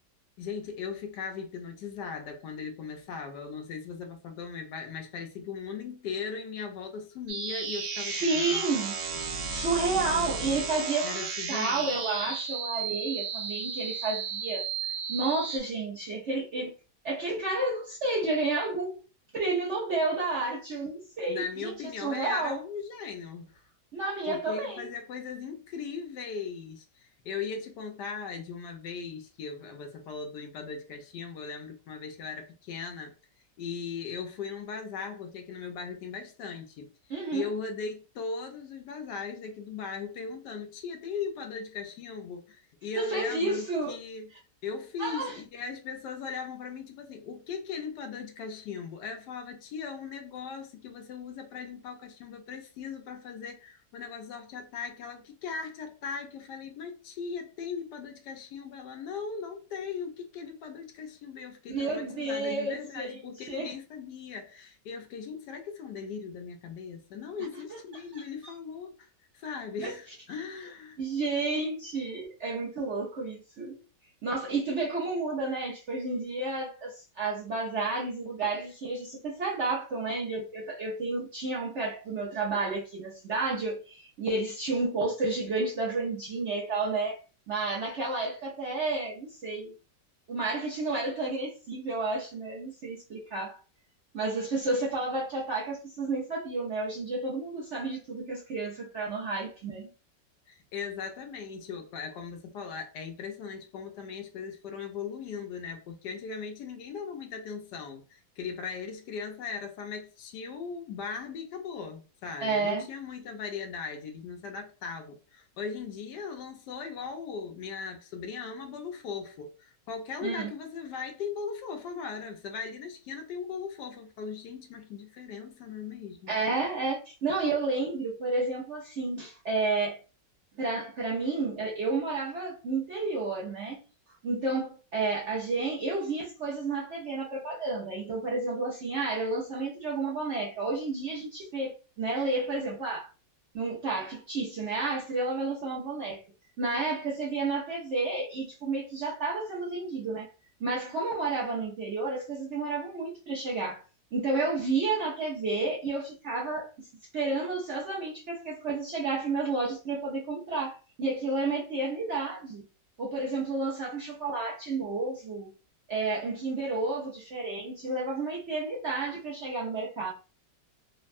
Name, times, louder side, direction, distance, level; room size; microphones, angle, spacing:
voice 1, 0.4-8.6 10.0-10.6 11.0-12.0 21.3-23.6 24.3-33.1 33.6-36.9 37.3-44.3 44.6-69.1 69.3-71.0 100.5-126.4, left 5 dB, 75° left, 1.2 m, -38 dB
sound 1, 7.3-15.6, right 6 dB, 80° right, 1.2 m, -34 dB
voice 2, 8.0-8.9 9.5-14.6 15.1-16.7 17.0-19.0 19.3-22.6 23.9-24.9 37.1-37.5 42.9-43.9 45.0-45.4 61.7-63.2 63.5-63.7 68.1-68.5 69.8-69.9 71.0-73.8 74.2-87.2 87.5-89.7 90.3-93.6 94.1-99.9 112.4-112.8 120.2-120.5 126.3-130.0 130.6-133.8 134.2-143.1 143.5-146.2 146.6-150.3 150.6-153.8 154.1-156.7 157.1-162.6 163.0-165.5 165.9-170.1, right 3 dB, 60° right, 0.8 m, -31 dB
3.5 x 2.1 x 2.5 m
omnidirectional pair, 1.9 m